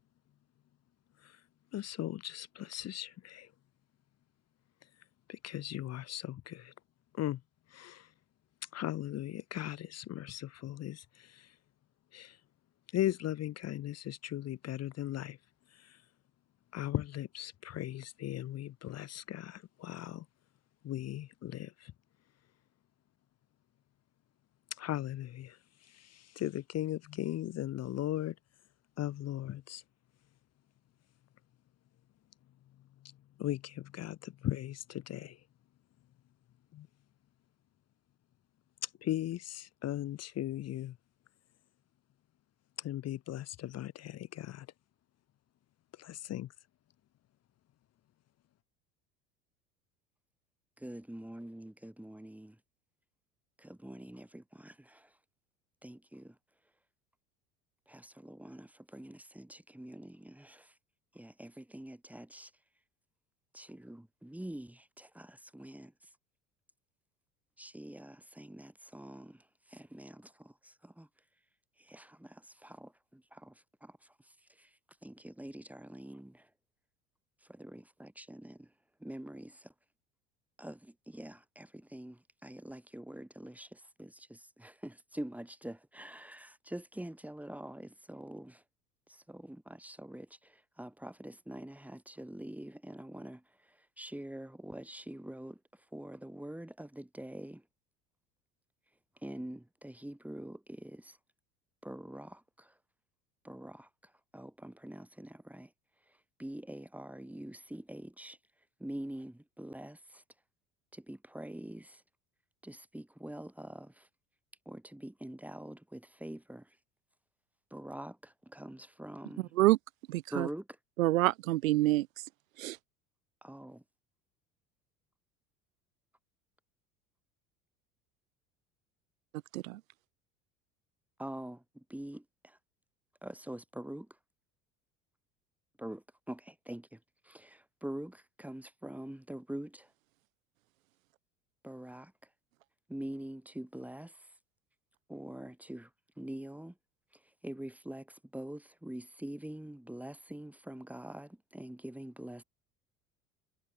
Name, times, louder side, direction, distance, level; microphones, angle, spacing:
voice 1, 1.7-3.5 5.3-6.7 7.1-7.4 7.7-8.1 8.7-11.5 12.1-12.4 12.9-15.4 15.7-16.0 16.7-20.2 20.8-21.9 24.7-25.6 25.9-28.3 29.0-29.8 33.4-35.4 36.7-36.9 38.8-41.0 42.8-44.7 46.0-46.5, left 13 dB, 35° left, 1.3 m, -38 dB
voice 2, 50.8-52.6 53.6-55.2 55.8-56.4 57.9-60.8 61.1-62.5 63.5-66.1 67.6-71.1 71.8-76.5 77.4-78.7 79.0-79.7 80.6-88.6 89.1-97.6 99.2-101.2 101.8-102.8 103.4-105.7 106.1-108.4 108.8-110.2 110.9-112.0 112.6-114.1 114.7-116.8 117.7-119.5 120.3-120.7 123.4-123.8 131.2-132.6 133.2-134.2 135.8-139.9 141.6-142.1 142.9-144.3 145.1-145.9 146.2-146.8 147.1-152.4, right 1 dB, 5° right, 5.5 m, -45 dB
voice 3, 120.1-120.5 121.0-122.1 122.6-122.8 129.5-129.8, right 17 dB, 65° right, 0.7 m, -27 dB
figure-of-eight pair, 70°, 43 cm